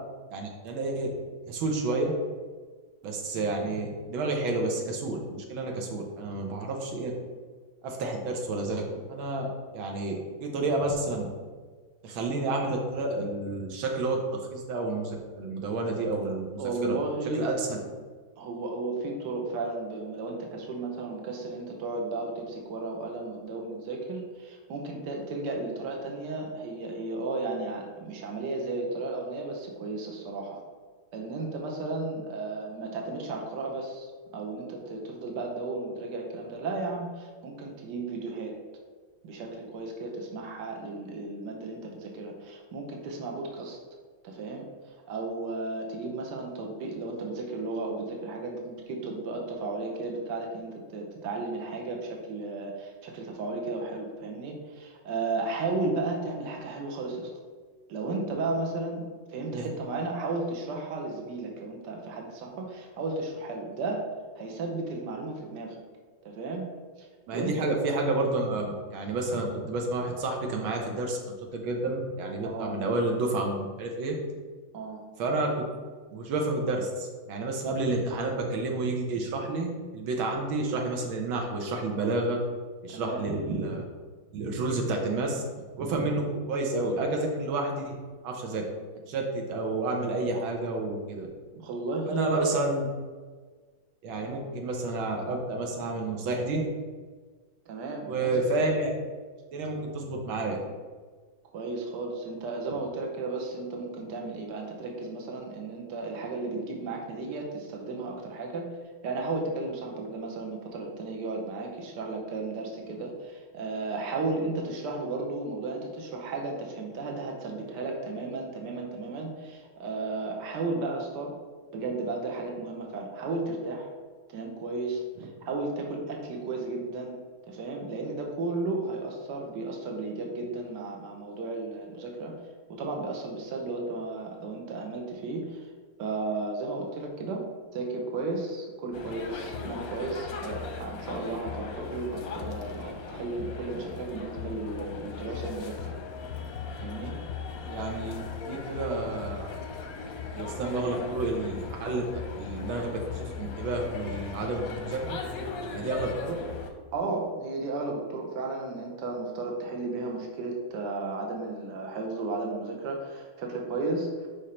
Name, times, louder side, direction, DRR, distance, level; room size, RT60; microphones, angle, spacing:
voice 1, 0.3-1.1 1.5-2.1 3.0-7.1 7.8-9.5 9.7-11.3 12.0-17.0 17.4-17.8 59.5-59.7 67.3-71.2 71.5-74.1 75.2-75.6 76.1-82.4 82.8-83.8 84.3-85.4 85.8-87.9 88.2-88.6 89.1-91.3 92.1-92.9 94.0-96.7 98.1-98.9 99.5-100.6 147.7-149.5 150.3-152.0 152.3-155.2 155.7-156.4, right 2 dB, 85° right, 1 dB, 1.7 m, -30 dB
voice 2, 16.6-17.4 18.4-30.6 31.1-34.1 34.3-38.5 39.2-43.8 44.2-44.7 45.1-57.3 57.9-64.0 64.4-65.8 66.2-66.7 67.0-67.1 67.3-67.7 72.4-72.8 74.7-75.0 82.9-83.3 91.5-92.5 97.7-98.3 101.5-108.8 109.0-121.3 121.7-123.9 124.3-127.2 127.5-132.3 132.7-135.7 136.0-145.8 146.8-147.2 156.9-164.3, right 3 dB, 65° right, 1 dB, 1.5 m, -34 dB
sound 1, 138.9-156.7, left 5 dB, 60° left, 1.0 m, -38 dB
5.3 x 5.1 x 4.3 m, 1.5 s
omnidirectional pair, 2.2 m